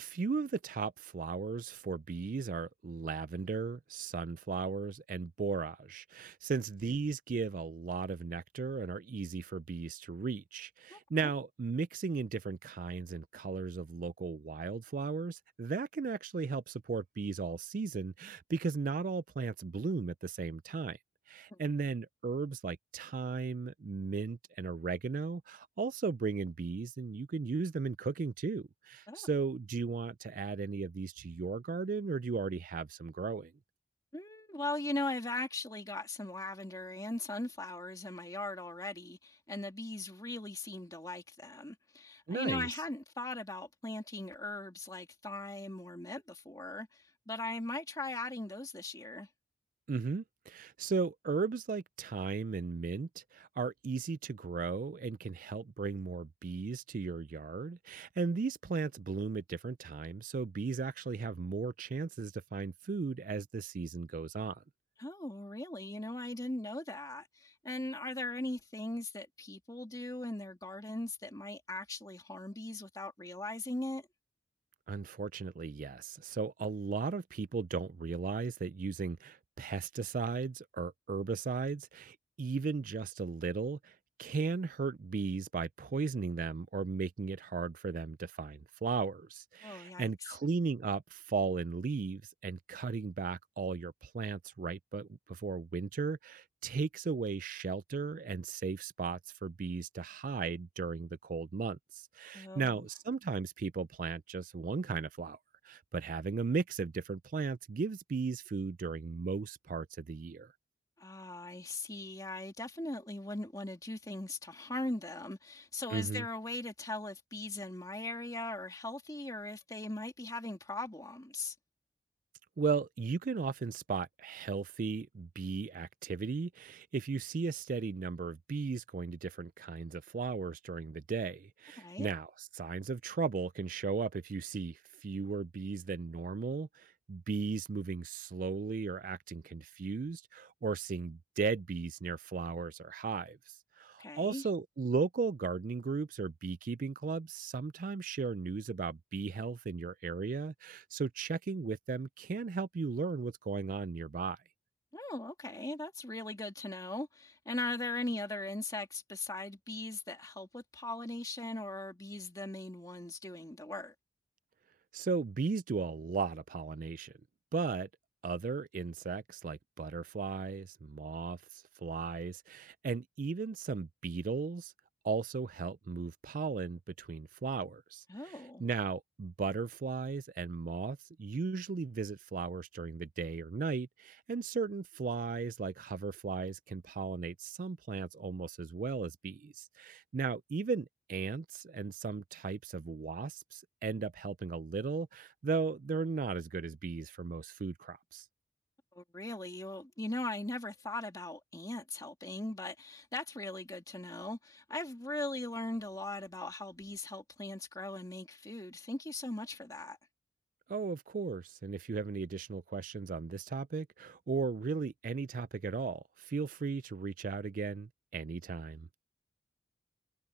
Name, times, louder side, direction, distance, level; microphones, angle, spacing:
voice 1, 0.0-21.0 21.3-33.5 42.3-42.7 49.9-64.6 74.9-105.4 105.6-110.5 115.9-116.3 122.6-154.4 164.9-167.1 167.5-167.9 168.2-174.7 175.0-198.3 210.7-218.9, right 4 dB, 45° right, 0.3 m, -36 dB
voice 2, 34.1-49.3 65.0-74.1 89.6-90.4 102.3-102.9 111.0-121.5 131.8-132.1 144.0-144.5 154.9-163.9 178.1-178.6 198.9-210.0, left 2 dB, 20° left, 2.0 m, -40 dB
head